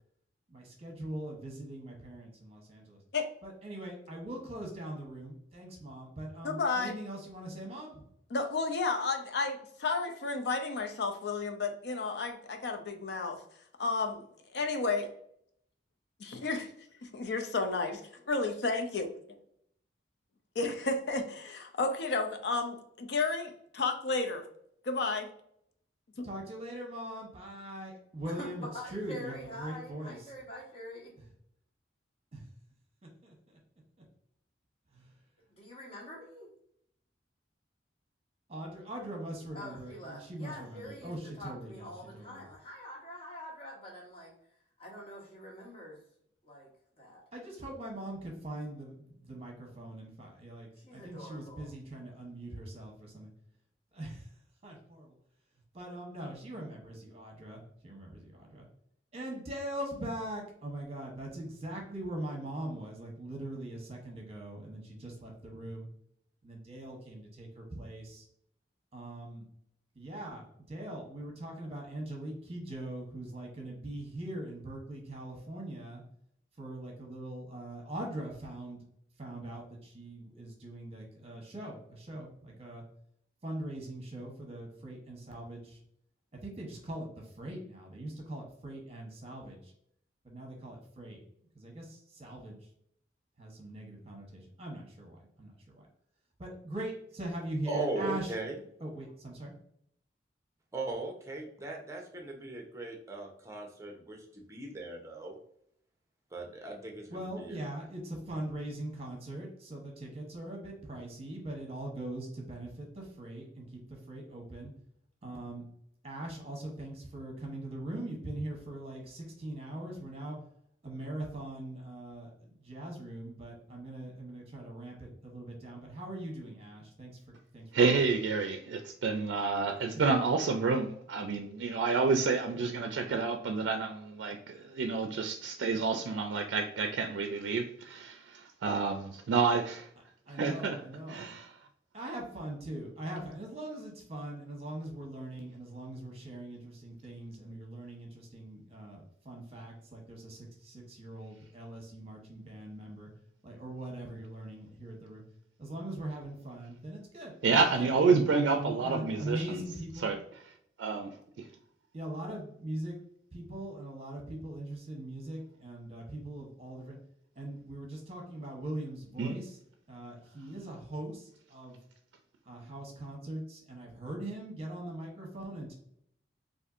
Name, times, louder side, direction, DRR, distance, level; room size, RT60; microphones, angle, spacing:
voice 1, 0.5-3.0 3.4-8.1 26.2-30.3 32.3-32.4 33.0-33.6 34.9-35.1 38.5-42.4 47.3-53.3 53.9-54.3 54.6-55.2 55.7-58.7 59.1-65.9 66.4-68.3 68.9-69.5 69.9-76.0 76.6-78.8 79.2-82.8 83.4-85.8 86.4-89.7 90.2-91.2 91.5-92.7 93.4-95.9 96.4-98.3 98.8-99.5 107.1-114.7 115.2-115.6 116.0-120.4 120.8-127.2 127.5-128.0 140.3-141.2 141.9-153.1 153.4-155.2 155.6-157.9 158.6-160.1 161.9-163.0 163.3-167.0 167.3-169.6 169.9-171.8 172.5-175.8, right 1 dB, 35° right, 1 dB, 1.0 m, -41 dB
voice 2, 6.4-6.9 8.3-13.4 13.8-14.2 14.5-15.1 16.4-16.7 17.0-19.1 20.6-24.5 24.8-25.3 26.2-26.3, left 3 dB, 65° left, 6 dB, 0.5 m, -32 dB
voice 3, 28.7-31.1 35.5-36.5 39.5-44.3 44.8-46.0 46.4-46.7 47.0-47.2 50.8-51.7, equal, 30° left, -3 dB, 1.2 m, -46 dB
voice 4, 97.7-98.6 100.7-105.4 106.3-107.6, right 2 dB, 15° right, 1 dB, 0.7 m, -38 dB
voice 5, 127.7-139.9 140.4-140.8 141.1-141.5 157.4-159.6 160.0-160.2 160.8-161.1 169.2-169.4, right 4 dB, 90° right, 6 dB, 0.4 m, -29 dB
4.2 x 2.6 x 2.5 m, 0.69 s
head